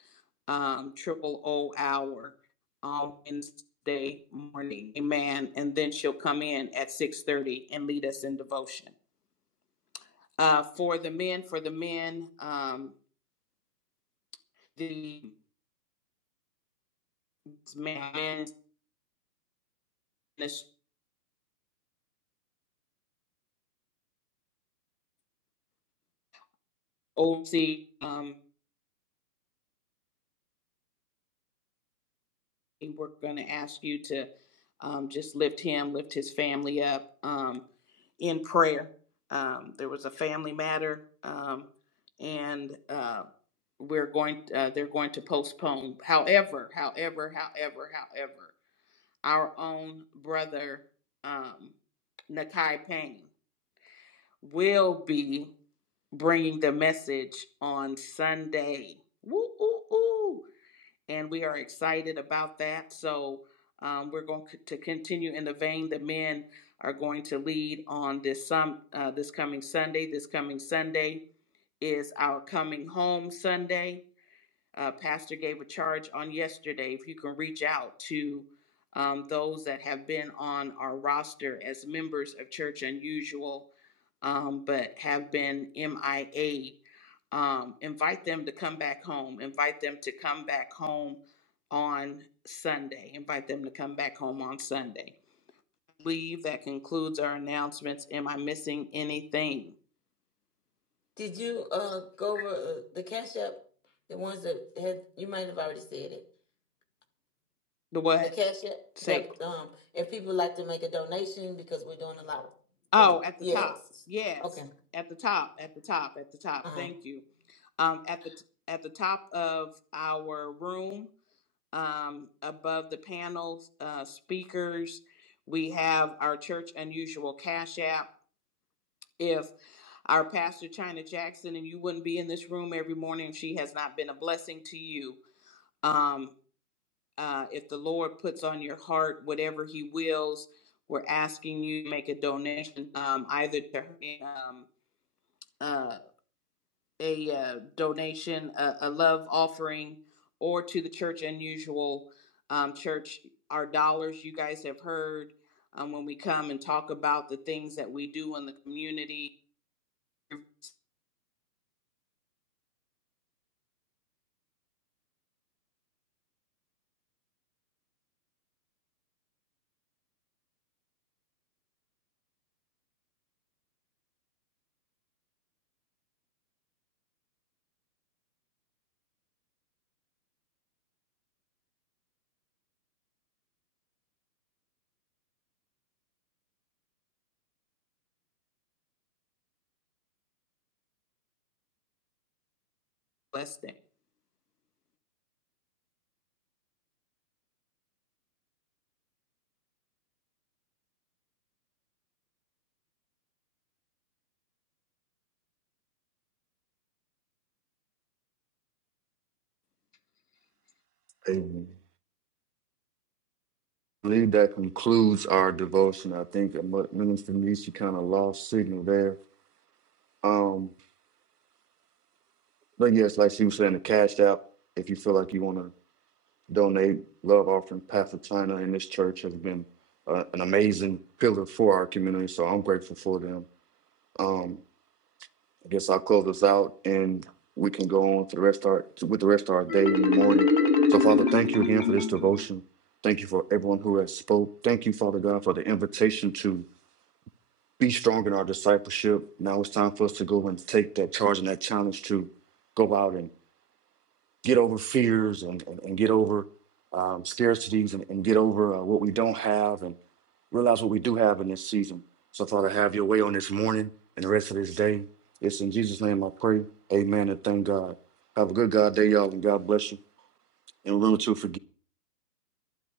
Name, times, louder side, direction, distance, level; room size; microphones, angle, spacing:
voice 1, 0.5-2.3 2.8-3.5 3.9-8.8 10.4-12.9 14.8-15.3 17.5-18.5 20.4-20.6 27.2-28.4 32.8-34.3 34.8-37.6 38.2-38.9 39.3-41.6 42.2-43.3 43.8-48.5 49.2-50.8 51.2-51.7 52.3-53.2 53.9-54.1 54.4-55.5 56.1-58.9 59.3-60.4 61.1-63.4 63.8-71.2 71.8-74.0 74.8-78.4 78.9-83.6 84.2-91.2 91.7-95.1 96.0-99.7 107.9-108.3 109.0-109.2 112.9-113.7 114.1-114.4 114.9-117.2 117.8-118.4 118.7-121.1 121.7-125.0 125.5-128.0 129.2-135.1 135.8-136.3 137.2-140.5 140.9-144.6 145.6-146.1 147.0-150.0 150.4-152.0 152.5-153.2 153.5-155.3 155.7-159.3 160.3-160.4 193.3-193.7, left 6 dB, 65° left, 1.7 m, -31 dB
voice 2, 101.2-103.5 104.1-106.2 108.4-112.5 113.0-113.1 113.4-113.7 114.4-114.7 116.6-116.9, left 3 dB, 50° left, 2.0 m, -34 dB
voice 3, 211.2-211.7 214.0-219.2 220.2-220.7 222.8-224.4 224.8-225.7 226.5-229.6 230.1-233.4 234.2-234.6 235.6-237.2 237.6-240.5 240.9-242.6 243.0-246.6 247.8-252.3 252.8-253.3 254.4-256.4 256.9-260.0 260.5-262.0 262.3-263.9 264.2-265.1 265.4-266.6 266.9-268.0 268.4-270.0 270.8-271.6, right 8 dB, 65° right, 1.0 m, -25 dB
Marimba xylophone, 239.7-242.5, left 5 dB, 30° left, 1.3 m, -23 dB
12.5 x 12.0 x 6.4 m
hypercardioid pair, 180°, 49 cm